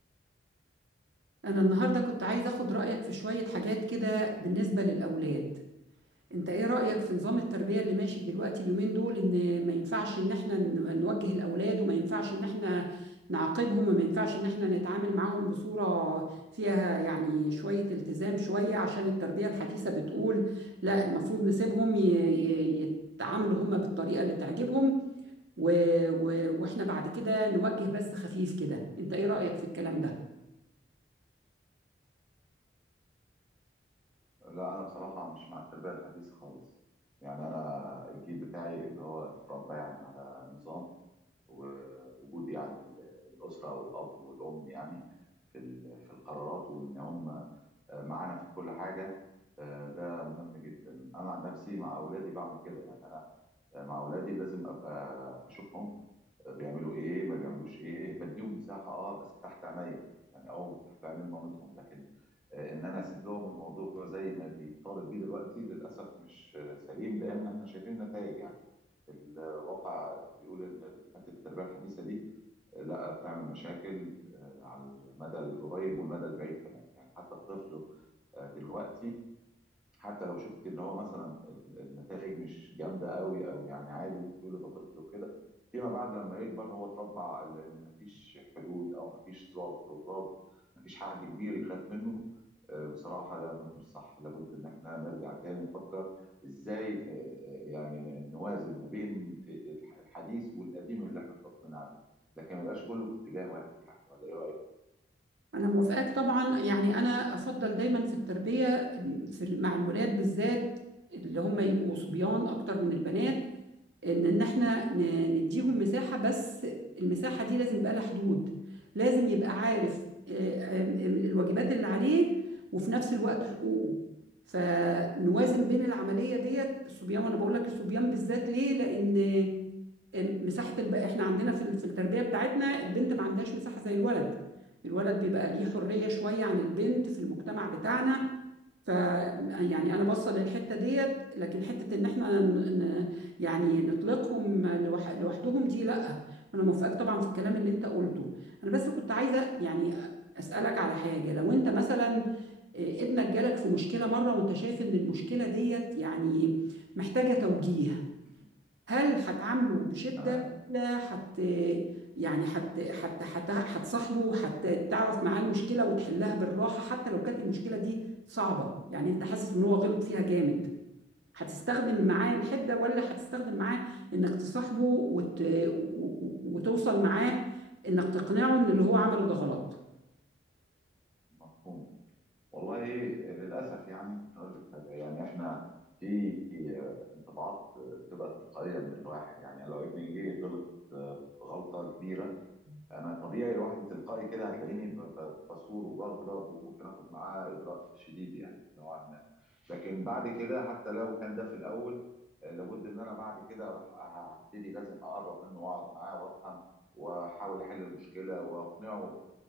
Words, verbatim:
أنا النهاردة كنت عايزة أخد رأيك في شوية حاجات كده بالنسبة للأولاد. أنت إيه رأيك في نظام التربية اللي ماشي دلوقتي اليومين دول؟ إن ما ينفعش إن إحنا ن- نوجه الأولاد، وما ينفعش إن إحنا نعاقبهم، وما ينفعش إن إحنا نتعامل معاهم بصورة فيها يعني شوية التزام شوية، عشان التربية الحديثة بتقول لا، المفروض نسيبهم ي- ي- يتعاملوا هما بالطريقة اللي تعجبهم، و... و... وإحنا بعد كده نوجه بس خفيف كده. أنت إيه رأيك في الكلام ده؟ لا، انا بصراحه مش مع التربيه الحديثه خالص. يعني انا الجيل بتاعي اللي هو اتربى يعني على نظام ووجود يعني ال- الاسره والاب والام يعني في ال- في القرارات، وان هم معانا في كل حاجه. آه، ده مهم جدا. انا عن نفسي مع اولادي بعمل كده. يعني انا مع اولادي لازم ابقى اشوفهم بيعملوا ايه ما بيعملوش ايه، بديهم مساحه اه بس تحت عينيا، يعني او تحت عينين مامتهم. لكن آه، ان انا اسيب لهم الموضوع زي ما بيطالب بيه دلوقتي للاسف مش آه، سليم، لان احنا شايفين نتائج. يعني الواقع بيقول ان حته التربيه الحديثه دي آه، لا، بتعمل مشاكل آه، على المدى القريب والمدى البعيد كمان. يعني حتى الطفل آه، دلوقتي، حتى لو شفت ان هو مثلا ال- النتائج مش جامده قوي، او يعني عادي ممكن تقول ده طفل وكده، فيما بعد لما يكبر هو اتربى على ان مفيش حدود او مفيش ضابط، والضابط مفيش حد كبير يخاف منه. آه، بصراحه ده مش صح. لابد ان احنا نرجع تاني نفكر ازاي آه، آه، يعني ن- نوازن ما بين الح- الحديث والقديم اللي احنا اتربينا عليه، لكن ما يبقاش كله في اتجاه واحد. يعني ولا ايه رايك؟ أنا موافقاك طبعا. يعني أنا أفضل دايما في التربية في مع الولاد بالذات اللي هم يبقوا صبيان أكتر من البنات، إن إن إحنا ن- نديهم مساحة، بس المساحة دي لازم يبقى لها حدود. لازم يبقى عارف آه، آه، الواجبات اللي عليه، وفي نفس الوقت حقوقه. فنوازن بين العملية ديت. الصبيان، أنا بقول لك الصبيان بالذات ليه؟ لأن مساحه الب... احنا عندنا في في التربيه بتاعتنا البنت ما عندهاش مساحه زي الولد. الولد بيبقى ليه حريه شويه عن البنت في المجتمع بتاعنا. ف يعني انا بوصل للحته ديت، لكن حته ان احنا ن... ن- يعني نطلقهم لوح... لوحدهم دي لا. انا موافقك طبعا في الكلام اللي انت قلته. انا بس كنت عايزه يعني اسالك على حاجه. لو انت مثلا آه، ابنك جالك في مشكله مره، وانت شايف ان المشكله ديت يعني محتاجه توجيه، هل هتعامله بشدة، تمام. ولا حت يعني حت حت حت هتصاحبه، حتى تعرف معاه المشكلة وتحلها بالراحة، حتى لو كانت المشكلة دي صعبة، يعني انت حاسس ان هو غلط فيها جامد؟ هتستخدم معاه الحدة، ولا هتستخدم معاه انك تصاحبه وت... وتوصل معاه انك تقنعه ان اللي هو عمله ده غلط؟ مفهوم. والله للاسف يعني هقول لك حاجه. يعني احنا في انطباعات بتبقى تلقائيه من الواحد. يعني لو ابني جه غلط غلطه كبيره، انا طبيعي لوحدي تلقائي كده هتلاقيني ب- ب- بصور وبغضب، وممكن اخد معاه اجراء شديد يعني نوعا ما. لكن بعد كده حتى لو كان ده في الاول، آه، لابد ان انا بعد كده اروح هبتدي لازم اقرب منه واقعد معاه وافهم واحاول احل المشكله واقنعه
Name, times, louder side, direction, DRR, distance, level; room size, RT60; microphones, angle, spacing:
voice 1, 1.4-5.5 6.3-12.9 13.3-16.3 16.6-22.9 23.2-25.0 25.6-30.1 105.5-110.7 111.1-113.4 114.0-118.5 118.9-120.0 120.3-122.3 122.7-124.0 124.5-126.7 127.0-129.6 130.1-134.3 134.8-138.2 138.9-143.1 143.4-146.2 146.5-148.3 148.6-152.3 152.7-156.6 157.0-158.0 158.9-160.4 160.7-161.8 162.2-170.7 171.3-177.4 177.8-179.6, right 1 dB, 75° right, 2 dB, 1.0 m, -30 dB
voice 2, 34.4-36.6 37.2-40.8 41.5-45.0 45.5-46.0 46.2-47.4 47.9-49.1 49.6-53.2 53.7-55.9 56.4-59.2 59.4-60.0 60.3-62.0 62.5-65.9 66.3-68.5 69.1-71.0 71.4-72.1 72.7-77.1 77.5-77.8 78.3-79.1 80.0-85.3 85.7-90.2 90.8-92.2 92.7-96.0 96.4-101.2 101.6-101.9 102.5-104.5 160.2-160.5 181.4-181.8 182.5-185.6 186.0-190.6 190.9-191.1 191.4-192.3 192.9-199.2 199.6-202.0 202.4-206.6 206.9-209.2, equal, 5° right, -6 dB, 1.5 m, -41 dB
5.5 x 4.6 x 4.8 m, 0.91 s
head